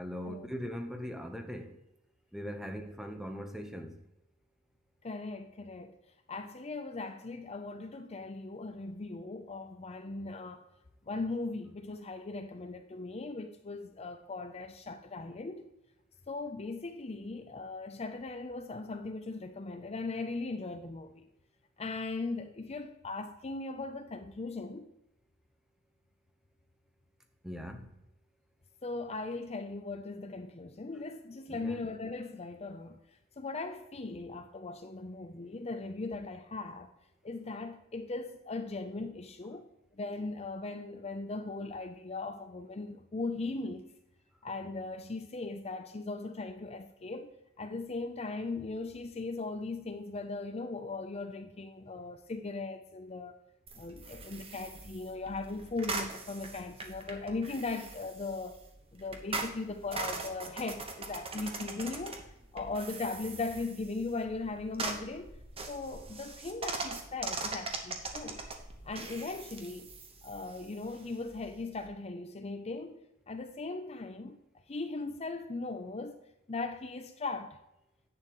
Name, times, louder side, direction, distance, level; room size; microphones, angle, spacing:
voice 1, 0.0-1.8 2.3-4.0 27.4-28.0 31.5-31.8, equal, 5° right, 0.9 m, -40 dB
voice 2, 5.0-5.9 6.3-10.7 11.1-15.7 16.3-21.3 21.8-24.9 28.8-33.0 33.4-36.9 37.2-43.9 44.4-53.4 53.7-58.6 58.9-62.2 62.5-65.4 65.7-68.4 68.8-69.9 70.2-73.0 73.3-74.4 74.7-76.2 76.5-77.6, left 3 dB, 30° left, 0.6 m, -39 dB
sound 1, 53.7-71.9, right 3 dB, 30° right, 1.2 m, -42 dB
10.5 x 8.9 x 3.1 m
head